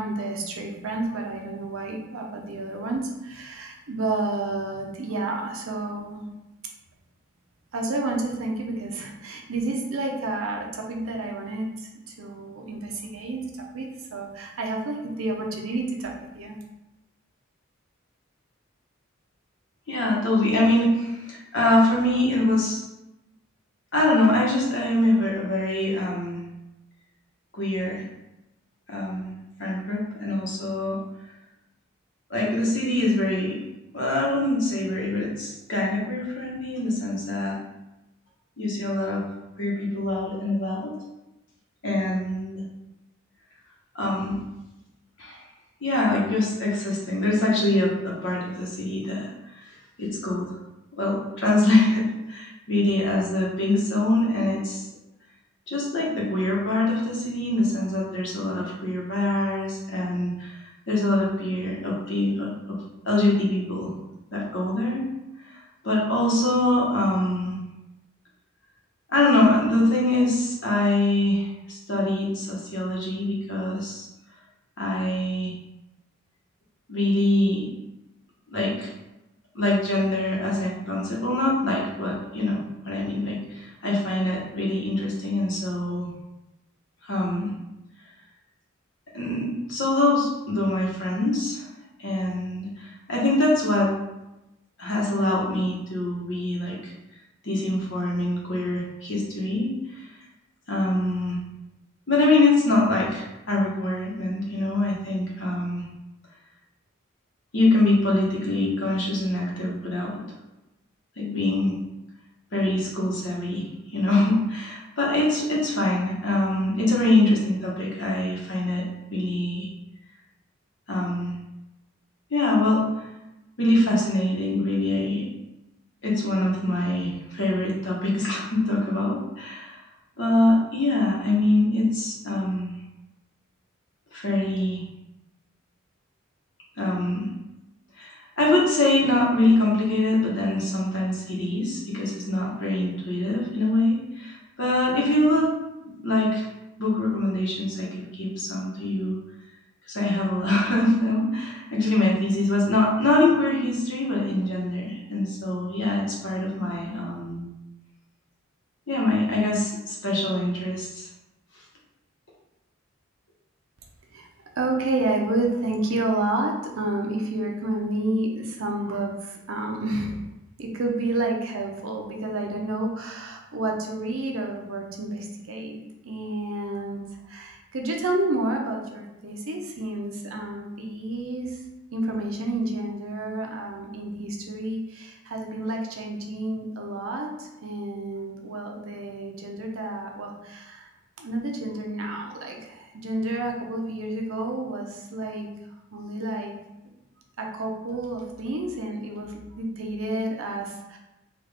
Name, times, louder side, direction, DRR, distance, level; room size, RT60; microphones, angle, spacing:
voice 1, 0.0-6.2 7.7-16.6 164.1-164.3 164.6-170.2 170.6-175.8 176.0-177.0 177.3-181.6 181.9-190.9 191.2-195.5 195.9-196.5 197.4-201.0, right 2 dB, 85° right, 2 dB, 0.7 m, -30 dB
voice 2, 19.9-22.8 23.9-26.4 27.5-28.0 28.9-29.3 29.6-31.0 32.3-33.6 33.9-37.6 38.6-39.2 39.6-40.9 41.8-42.6 43.9-44.4 45.2-45.4 45.8-49.7 50.0-50.6 50.9-54.9 55.7-62.5 63.0-63.9 64.3-65.1 65.4-67.6 69.1-74.1 74.8-75.5 76.9-77.7 78.5-78.9 79.5-86.1 87.0-87.5 89.1-91.6 92.0-93.9 94.8-96.9 97.4-100.1 100.7-101.4 102.1-105.9 107.5-110.1 111.2-111.7 112.5-113.6 113.9-118.8 119.1-119.7 120.9-121.3 122.3-122.8 123.6-125.3 126.0-129.8 130.2-132.7 134.1-134.8 136.8-137.3 138.0-145.5 145.8-146.5 146.8-149.1 149.9-157.5 158.9-161.1, left 2 dB, 60° left, -3 dB, 1.0 m, -24 dB
4.1 x 2.4 x 3.3 m, 0.96 s
head